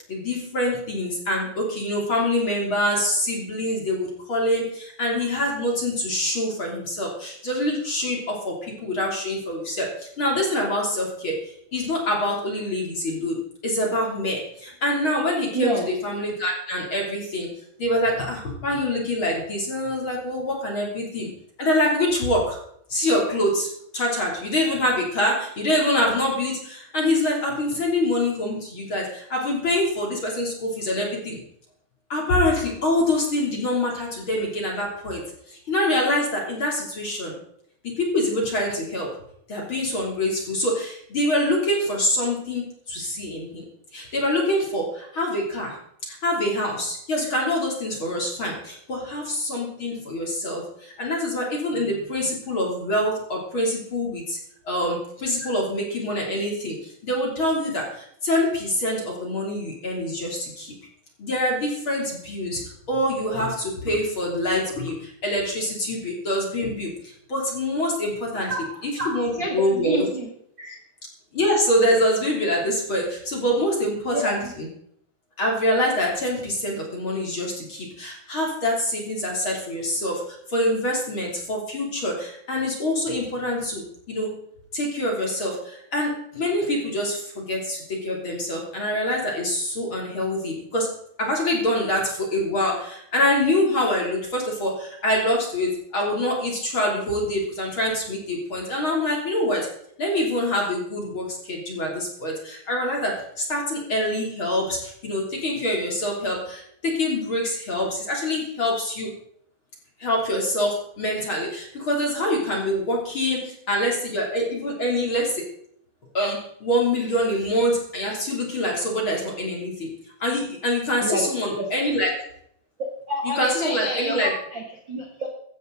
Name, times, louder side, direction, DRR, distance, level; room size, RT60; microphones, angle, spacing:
voice 1, 0.1-17.5 17.8-21.3 21.6-22.6 22.9-31.4 32.1-37.4 37.9-39.2 39.5-43.6 43.9-45.8 46.1-54.4 54.6-60.7 61.2-68.5 68.8-70.1 71.3-74.7 75.4-84.4 84.7-99.7 100.0-109.1 110.0-115.4 116.1-119.9 120.2-122.3 123.2-124.3, left 1 dB, 30° left, -2 dB, 3.1 m, -25 dB
voice 2, 15.5-15.8 55.4-55.5 68.5-70.3 70.6-70.7 74.1-74.5 121.0-121.2 121.5-121.7 123.1-125.3, right 1 dB, 50° right, 0 dB, 1.3 m, -28 dB
16.0 x 14.0 x 4.0 m, 0.67 s
omnidirectional pair, 5.9 m